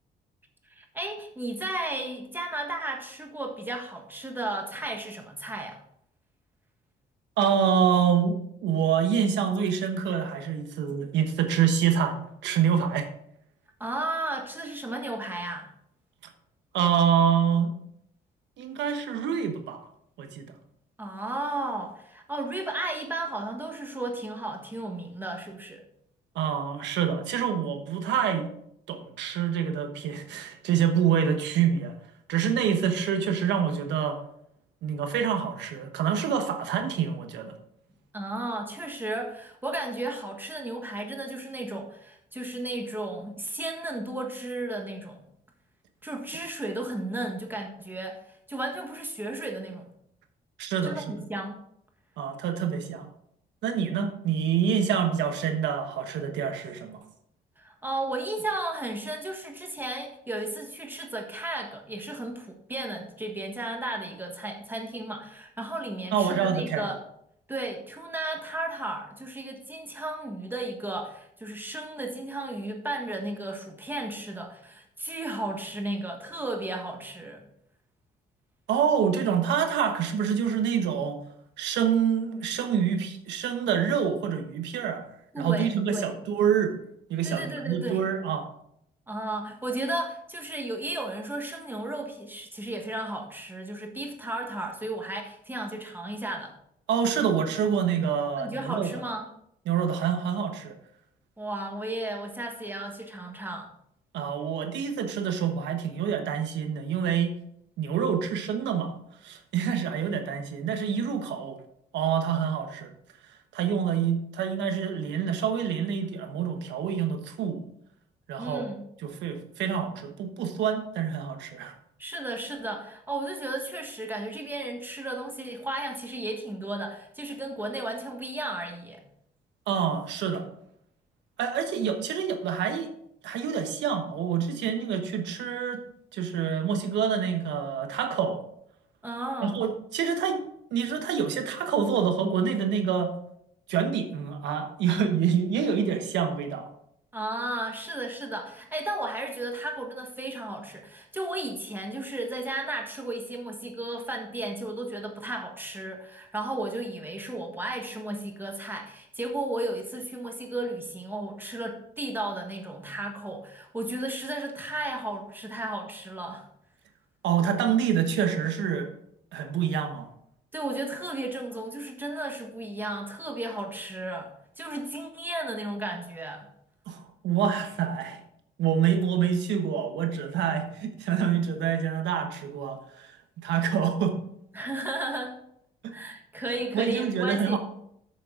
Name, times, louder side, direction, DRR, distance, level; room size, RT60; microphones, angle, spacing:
voice 1, 0.6-5.8 13.8-15.7 21.0-25.8 38.1-45.2 46.0-49.9 50.8-51.6 57.6-67.0 67.5-77.4 85.3-86.1 87.2-88.0 89.1-96.5 98.4-99.3 101.4-103.7 118.4-118.8 122.0-129.0 139.0-139.6 147.1-166.4 170.5-174.3 174.6-176.5 184.5-185.4 185.9-187.6, right 2 dB, 10° right, 2 dB, 1.4 m, -34 dB
voice 2, 7.4-13.1 16.2-16.3 16.7-17.7 18.6-19.8 20.2-20.5 26.3-28.5 28.9-31.9 32.3-34.2 34.8-37.5 50.6-51.2 52.2-53.1 53.6-57.0 66.1-66.8 78.7-81.2 81.6-85.1 85.4-86.7 87.1-88.5 96.9-99.0 99.7-100.8 104.1-107.3 107.8-108.9 109.2-111.6 111.9-112.9 113.5-117.6 118.3-118.7 119.0-121.7 129.7-130.5 131.4-132.9 133.2-135.8 136.1-138.4 139.4-140.4 140.7-143.1 143.7-146.7 167.2-168.9 169.3-170.1 176.9-178.2 178.6-184.2 185.8-185.9 186.7-187.6, right 8 dB, 85° right, 7 dB, 1.1 m, -26 dB
8.5 x 6.6 x 3.8 m, 0.73 s
cardioid pair, 110°, 18 cm